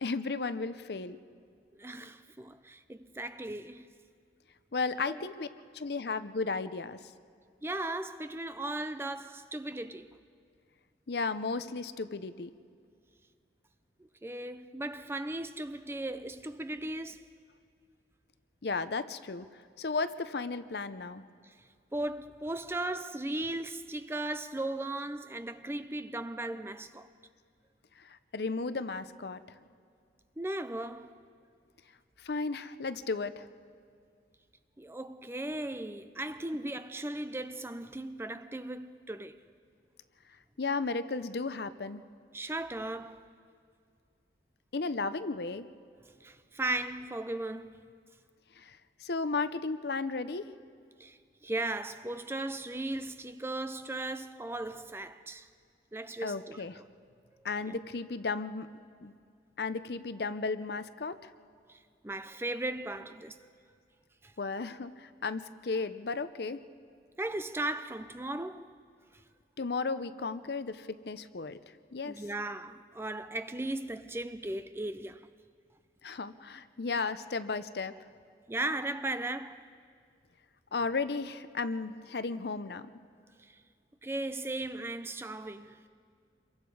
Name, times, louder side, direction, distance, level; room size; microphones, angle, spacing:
voice 1, 0.0-1.2 4.7-5.5 5.7-7.0 11.1-12.5 18.6-19.5 19.8-21.2 28.0-29.4 32.2-33.5 40.6-42.0 44.7-45.7 48.6-50.5 56.2-56.8 57.4-58.7 59.0-59.1 59.6-61.3 64.4-66.6 69.6-71.6 71.9-72.2 76.0-77.9 80.7-82.9, left 4 dB, 65° left, 0.6 m, -34 dB
voice 2, 1.8-4.0 5.1-5.2 7.6-10.1 14.2-17.3 21.4-27.1 30.4-31.2 34.8-39.4 42.3-43.3 46.2-47.8 51.0-55.5 55.9-56.8 57.6-57.8 61.7-63.4 64.2-64.3 67.2-68.7 72.0-75.3 78.5-79.6 83.4-83.6 84.0-85.8, right 2 dB, 15° right, 0.5 m, -37 dB
27.0 x 23.0 x 4.8 m
head